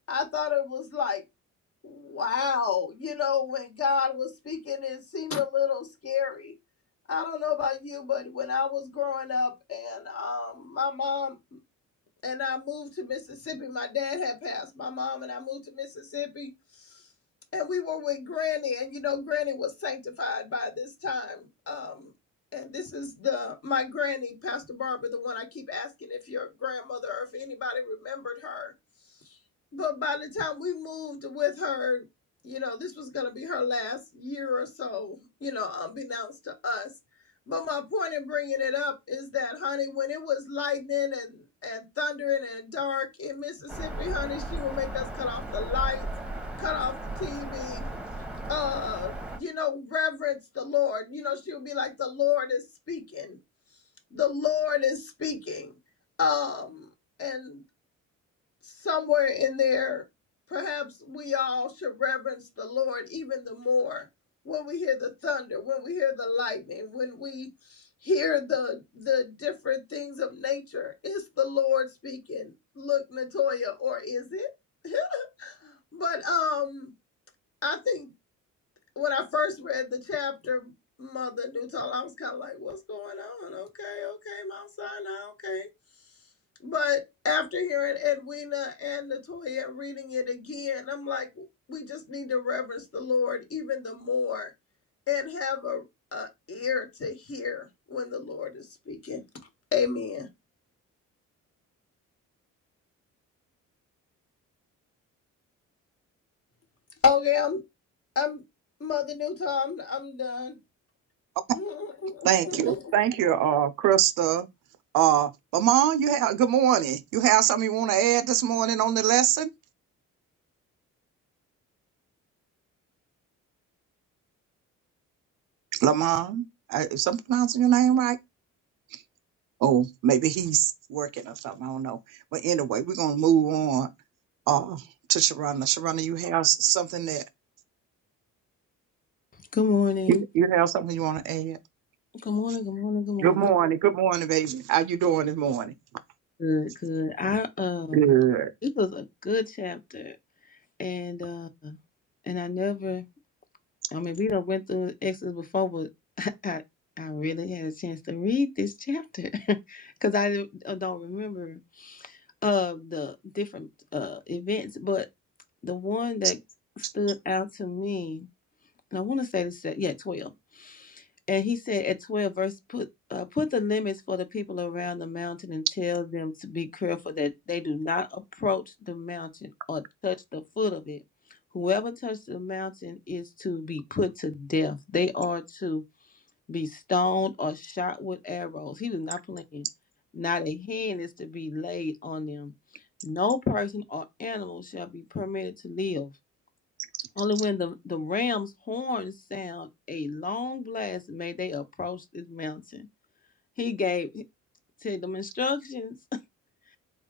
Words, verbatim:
I thought it was like, wow, you know, when God was speaking, it seemed a little scary. I don't know about you, but when I was growing up and um, my mom and I moved to Mississippi, my dad had passed my mom and I moved to Mississippi, and we were with Granny, and you know, Granny was sanctified by this time. Um, and this is the my granny, Pastor Barbara, the one I keep asking if your grandmother or if anybody remembered her. But by the time we moved with her, you know, this was going to be her last year or so, you know, unbeknownst to us. But my point in bringing it up is that, honey, when it was lightning and, and thundering and dark in Mississippi, honey, she would make us cut off the lights, cut off the T V, uh, you know, reverence the Lord. You know, she would be like, the Lord is speaking. The Lord is speaking. Um, and somewhere in there, perhaps we all should reverence the Lord even the more when we hear the thunder, when we hear the lightning, when we hear the the different things of nature. Is the Lord speaking? Look, Natoya, or is it? But um, I think when I first read the chapter, Mother Newtall, I was kind of like, what's going on? Okay, okay, Mount Sinai, okay. But after hearing Edwina and Natoya reading it again, I'm like, we just need to reverence the Lord even the more and have a, a ear to hear when the Lord is speaking. Amen. Okay, I'm, I'm Mother Newtall, I'm, I'm done. Thank you. Thank you, uh, Krista. Uh, Lamont, you have, good morning. You have something you want to add this morning on the lesson? Lamont, is I'm pronouncing your name right? Oh, maybe he's working or something. I don't know. But anyway, we're going to move on uh, to Sharona. Sharona, you have something that Good morning. you, you have something you want to add? Good morning. Good morning. Good Good morning. morning. Good morning, baby. How you doing this morning? Good. Good. I um, Good. It was a good chapter, and uh, and I never. I mean, we done went through Exodus before, but I I really had a chance to read this chapter because I don't, don't remember uh the different uh events, but the one that stood out to me, and I want to say this, yeah, twelve. And he said at twelve verse, put uh, put the limits for the people around the mountain and tell them to be careful that they do not approach the mountain or touch the foot of it. Whoever touches the mountain is to be put to death. They are to be stoned or shot with arrows. He was not playing. Not a hand is to be laid on them. No person or animal shall be permitted to live. Only when the, the ram's horns sound a long blast may they approach this mountain. He gave to them instructions,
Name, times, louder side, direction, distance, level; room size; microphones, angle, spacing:
voice 1, 0.1-1.2 1.8-6.6 7.1-11.6 12.2-16.5 16.8-17.0 17.5-22.1 22.5-28.7 29.7-32.1 32.4-36.9 37.5-46.1 46.6-47.9 48.5-53.4 54.1-55.7 56.2-56.9 57.2-57.6 58.6-60.1 60.5-64.1 64.4-74.5 74.8-76.9 77.6-78.1 79.0-80.7 81.0-85.7 86.6-94.5 95.1-95.9 96.1-99.2 99.7-100.3 107.0-107.6 108.1-108.4 108.8-110.6 111.5-112.9, left 7 dB, 45° left, 1.3 m, -30 dB
Bird vocalization bird call bird song, 43.7-49.4, right 2 dB, 5° right, 0.9 m, -35 dB
voice 2, 112.2-114.5 114.9-119.5 125.7-128.2 128.9-129.0 129.6-133.9 134.5-137.2 140.1-141.6 143.2-145.7 147.9-148.5 166.8-166.9, right 10 dB, 75° right, 0.5 m, -23 dB
voice 3, 139.5-140.2 142.1-143.5 146.4-148.1 148.8-150.2 150.8-151.8 152.3-153.1 153.9-155.9 156.2-156.6 157.0-163.7 163.9-165.1 165.6-166.4 166.8-168.3 168.9-181.0 181.5-185.8 186.5-189.7 190.1-192.5 193.0-196.1 197.2-202.9 203.6-204.2 204.8-206.2, left 4 dB, 25° left, 0.7 m, -30 dB
3.7 x 2.3 x 3.7 m
supercardioid pair, 70°, 33 cm